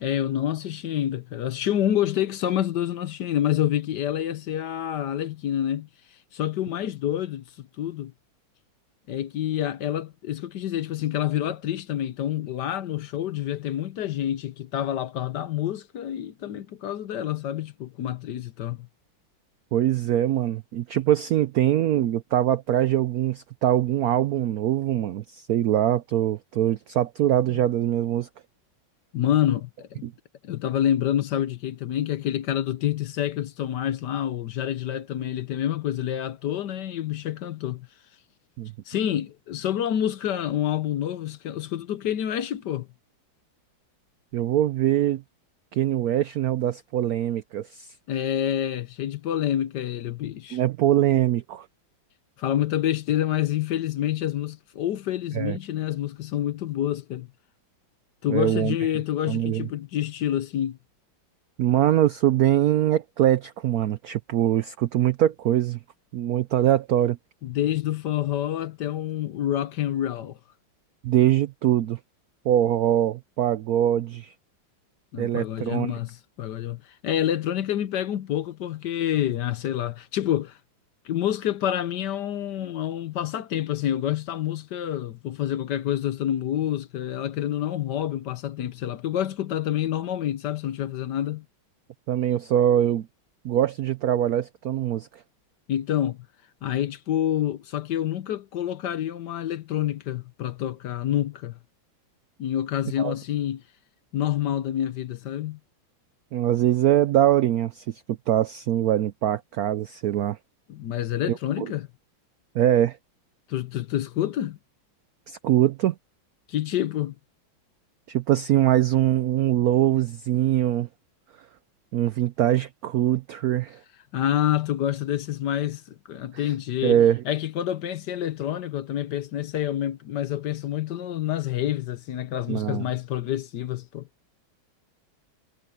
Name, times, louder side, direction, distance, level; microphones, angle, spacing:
voice 1, 0.0-5.9 6.3-8.1 9.1-18.9 29.1-30.1 30.4-37.9 38.9-42.9 48.1-50.6 52.4-57.3 58.2-60.8 67.4-70.4 75.1-80.6 81.0-91.4 95.7-96.2 96.6-101.6 102.4-103.6 104.1-105.6 110.7-111.9 113.5-114.6 116.5-117.1 124.1-125.8 126.1-127.0 127.2-134.1, left 11 dB, 65° left, 1.3 m, -27 dB
voice 2, 19.7-28.3 30.0-30.1 38.6-38.7 44.3-45.2 45.7-47.9 50.5-51.7 55.4-55.6 58.3-58.8 59.3-59.7 61.6-65.8 66.1-67.2 71.0-72.0 72.4-74.3 75.2-76.0 92.1-93.1 93.4-95.1 103.0-103.1 106.3-110.4 111.3-111.4 112.5-113.0 115.3-115.9 118.1-120.9 121.9-123.8 126.8-127.2 132.5-132.8, right 12 dB, 85° right, 0.8 m, -23 dB
omnidirectional pair, 2.2 m